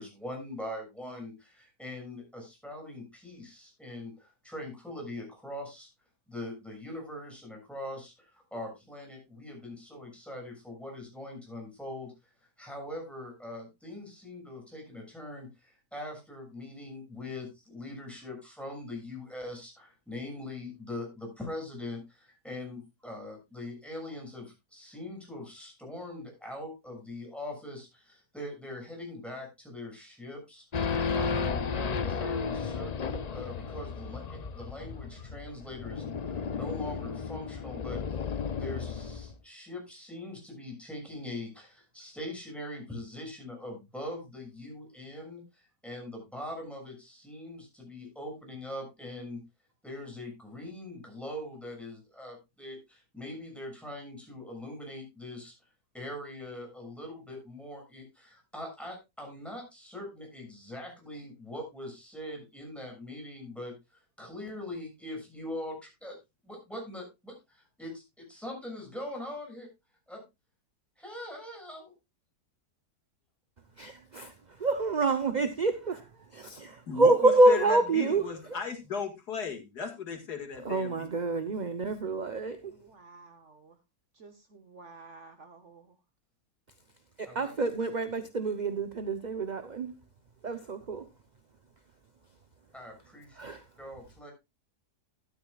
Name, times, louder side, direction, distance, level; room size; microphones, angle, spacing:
voice 1, 0.0-5.9 6.3-12.1 12.6-30.6 31.1-49.4 49.8-55.5 55.9-66.2 66.4-69.7 70.1-70.2 71.0-71.9 87.2-87.6 92.7-93.4 93.8-94.3, left 1 dB, ahead, 6.5 m, -42 dB
Race car auto racing / Idling / Accelerating revving vroom, 30.7-39.3, left 5 dB, 55° left, 0.4 m, -33 dB
voice 2, 73.8-74.3 74.6-76.0 76.3-78.2 80.6-82.7 87.2-89.9 90.4-91.0 93.4-93.6, right 2 dB, 35° right, 0.8 m, -27 dB
voice 3, 76.9-81.1, left 5 dB, 85° left, 2.6 m, -36 dB
voice 4, 82.7-83.7 84.2-85.9, right 4 dB, 50° right, 1.3 m, -52 dB
12.5 x 12.5 x 2.4 m
omnidirectional pair, 1.7 m